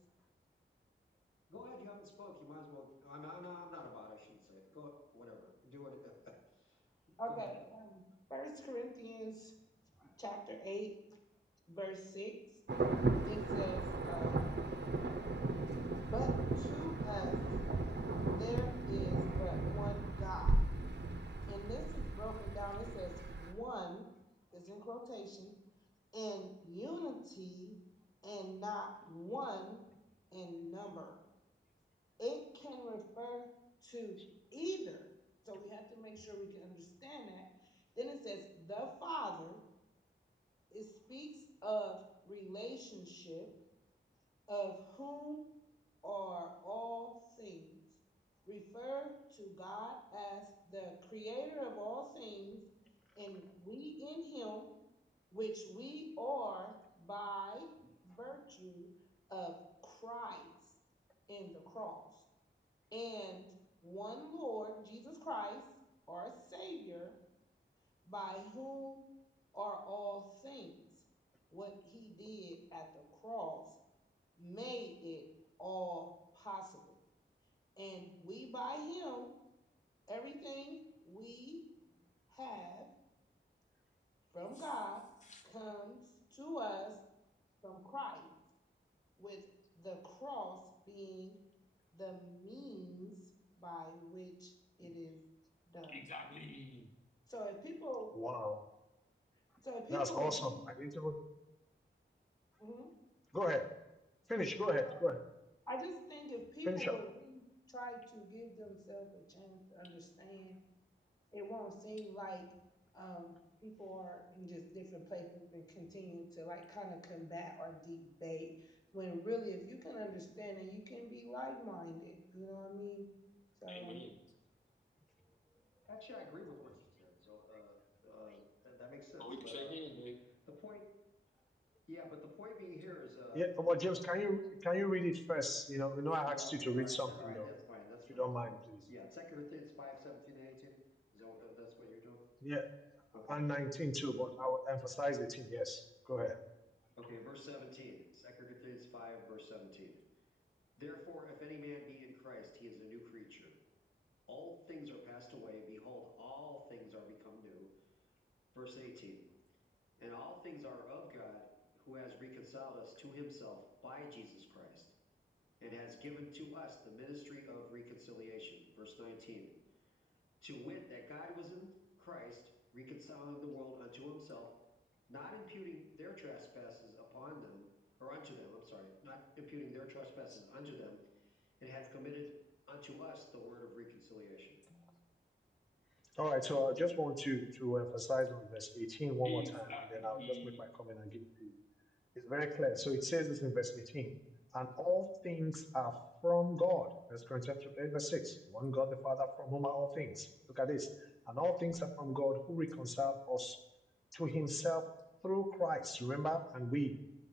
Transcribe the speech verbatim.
Go ahead, you haven't spoke, you might as well, I'm, I'm, no, I'm not about it, I shouldn't say it. Go, whatever, do it. Okay, um, First Corinthians chapter eight, verse six, it says, uh, but to us there is but one God. And this is broken down, it says one, is in quotation, and unity, and not one in number. It can refer to either. So we have to make sure we can understand that. Then it says the Father. It speaks of relationship, of whom are all things. Refer to God as the creator of all things, and we in him, which we are by virtue of Christ in the cross. And one Lord, Jesus Christ, our Savior, by whom are all things. What he did at the cross made it all possible. And we by him, everything we have from God comes to us from Christ, with the cross being the means by which it is done. Exactly. So if people... Wow. So if people, that's awesome. I need to... Mm-hmm. Go ahead. Finish. Go ahead. Go ahead. I just think if people really try to give themselves a chance to understand, it won't seem like um, people are in just different places and continue to like kind of combat or debate. When really, if you can understand it, you can be like-minded. You know what I mean? So, actually, I agree with what you said. So uh, uh, that, that makes sense. Oh, but, uh, the point, yeah, but the point being here is. Uh, yeah, well, James, can you can you read it first? You know, we know I asked you to read something. Right, though. That's fine. That's if you don't mind, please. Yeah, Second Corinthians five, seventeen, and eighteen. Is that what, that's what you're doing? Yeah, okay. And nineteen too, but I will emphasize eighteen. Yes, go ahead. Okay, verse seventeen, Second Corinthians five, verse seventeen. Therefore, if any man be in Christ, he is a new creature. All things are passed away. Behold, all things are become new. Verse eighteen. And all things are of God, who has reconciled us to himself by Jesus Christ, and has given to us the ministry of reconciliation. Verse nineteen. To wit, that God was in Christ, reconciling the world unto himself, not imputing their trespasses upon them, or unto them, I'm sorry, not imputing their trespasses unto them, and hath committed unto us the word of reconciliation. All right, so I just want to, to emphasize on verse eighteen one more time, and then I'll just make my comment and give it to you. It's very clear. So it says this in verse eighteen, and all things are from God. First Corinthians chapter eight, verse six. One God the Father, from whom are all things. Look at this. And all things are from God, who reconciled us to himself through Christ. Remember, and we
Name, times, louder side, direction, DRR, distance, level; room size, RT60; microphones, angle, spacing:
voice 1, 1.5-6.3 6.6-6.8 7.3-7.5 125.9-129.7 130.5-130.8 131.9-133.8 136.2-138.5 138.9-140.8 141.1-142.2 143.1-143.4 147.0-150.0 150.8-153.5 154.3-157.7 158.5-159.2 160.0-161.4 161.7-164.9 165.6-169.5 170.4-172.4 172.7-174.5 175.1-177.7 178.0-181.0 181.2-182.3 182.7-184.6, left 2 dB, 90° left, -1 dB, 1.7 m, -51 dB
voice 2, 7.2-8.0 8.3-9.5 10.2-10.9 11.7-12.4 13.3-14.5 16.0-17.4 18.3-20.6 21.5-24.0 24.5-25.6 26.1-27.7 28.2-29.8 30.3-31.2 32.2-33.5 33.8-34.2 34.5-35.1 35.4-39.6 40.7-43.5 44.5-45.5 46.0-47.8 48.5-52.6 53.2-54.7 55.3-57.7 58.0-58.9 59.3-59.6 59.8-60.5 61.3-62.2 62.9-63.5 63.8-65.7 66.1-67.1 68.0-69.0 69.5-70.8 71.5-73.6 74.4-75.2 75.6-76.9 77.8-79.3 80.1-80.8 81.0-81.6 82.3-82.9 84.3-85.0 85.4-86.0 86.3-86.9 87.6-88.3 89.2-89.4 89.7-90.6 90.9-91.4 91.9-93.1 93.6-94.5 94.8-95.2 95.7-96.0 97.3-98.1 99.6-100.6 102.6-102.9 104.8-105.0 105.7-110.6 111.3-112.4 112.9-113.4 113.6-123.1 123.6-124.0, equal, 20° left, 2 dB, 1.4 m, -45 dB
Insect / Thunder / Rain, 12.7-23.5, right 2 dB, 60° right, 0.8 m, -37 dB
voice 3, 95.9-96.9 123.7-124.2 129.2-130.2 180.3-180.4 189.2-190.6, left 1 dB, 35° left, 1 dB, 0.9 m, -48 dB
voice 4, 98.2-98.6 99.9-100.5 100.8-101.1 103.3-103.6 104.3-105.2 106.7-107.0 133.3-137.5 138.2-138.8 142.4-142.7 143.3-146.3 186.1-191.5 192.2-194.2 194.5-195.9 196.2-200.3 200.6-200.9 201.3-203.6 204.1-204.8 205.2-206.9, left 1 dB, ahead, 3 dB, 0.6 m, -37 dB
9.5 x 3.5 x 5.7 m, 0.92 s
wide cardioid pair, 50°, 20 cm